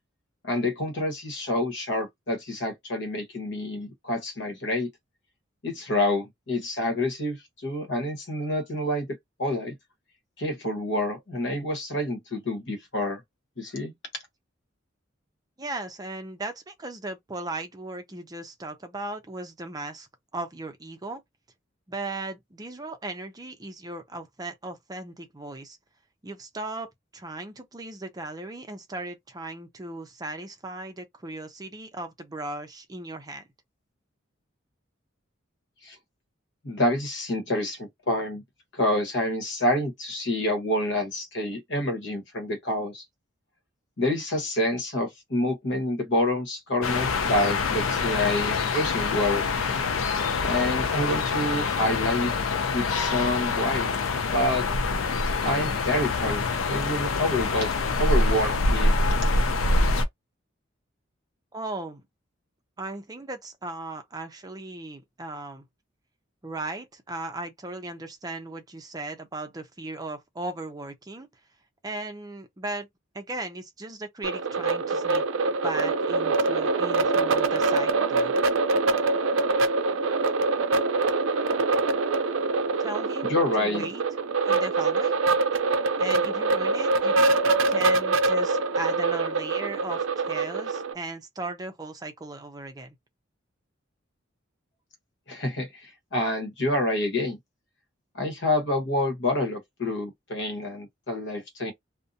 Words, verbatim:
And the contrast is so sharp that it's actually making me catch my breath. It's raw, it's aggressive too, and it's nothing like the polite, careful war and I was trying to do before. You see? Yes, and that's because the polite work you just talked about was the mask of your ego. But this raw energy is your authen- authentic voice. You've stopped trying to please the gallery and started trying to satisfy the curiosity of the brush in your hand. That is interesting point because I'm starting to see a whole landscape emerging from the chaos. There is a sense of movement in the bottom's corner, like let's say a approaching word, and I want to highlight it with some white, but I'm terrified. It will overwork, overwork me. Oh, I think that's uh, actually um, right. Uh, I totally understand what you said about the fear of overworking. And but again, it's just the critic trying to sneak back in through in through the side door. Tell him You're to right. wait in the hallway, and if you ruin it, you can just add another layer of chaos and start the whole cycle over again. And you are right again. I have a whole bottle of blue paint and a lifetime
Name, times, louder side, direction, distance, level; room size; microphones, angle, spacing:
voice 1, 0.4-4.9 5.6-9.1 9.4-9.7 10.4-13.2 13.6-13.9 35.8-35.9 36.6-38.4 38.7-43.0 44.0-49.5 50.4-52.3 52.7-53.9 54.2-54.7 55.4-57.7 58.0-58.9 83.2-83.9 95.3-97.4 98.1-101.7, left 1 dB, 60° left, 1.1 m, -27 dB
voice 2, 15.6-20.1 20.3-21.2 21.9-25.8 26.2-33.5 61.5-62.0 62.8-65.6 66.4-71.3 71.8-72.9 73.1-75.2 75.6-78.3 82.8-84.0 84.4-85.2 86.0-87.2 87.7-92.9, right 2 dB, 20° right, 0.5 m, -37 dB
sound 1, 46.8-60.0, left 3 dB, 85° left, 0.5 m, -25 dB
sound 2, 74.2-90.9, right 3 dB, 85° right, 0.5 m, -24 dB
2.6 x 2.1 x 2.6 m
head